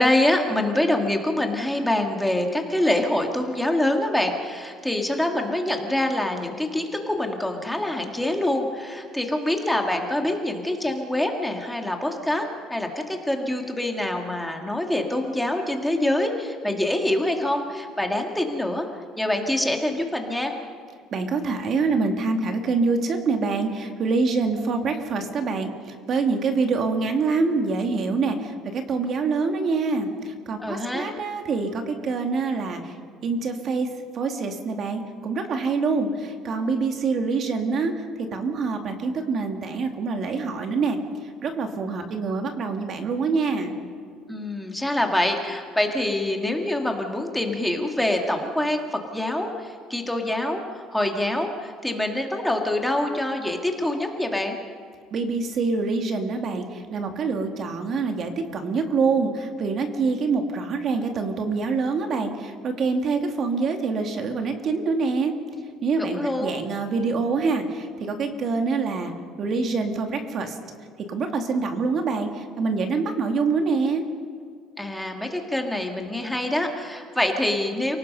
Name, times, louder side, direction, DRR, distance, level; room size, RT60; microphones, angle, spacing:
voice 1, 0.0-12.4 12.7-18.9 19.2-20.5 30.6-31.1 44.3-54.6 66.0-66.5 74.8-78.0, left 1 dB, 5° left, 2 dB, 2.1 m, -25 dB
voice 2, 21.1-32.9 33.2-33.9 34.1-38.0 38.3-41.0 41.4-43.8 55.1-65.3 65.8-69.1 69.4-70.6 71.1-74.0, right 4 dB, 45° right, 5 dB, 2.2 m, -25 dB
30.0 x 18.5 x 5.5 m, 2.1 s
cardioid pair, 130°, 0 cm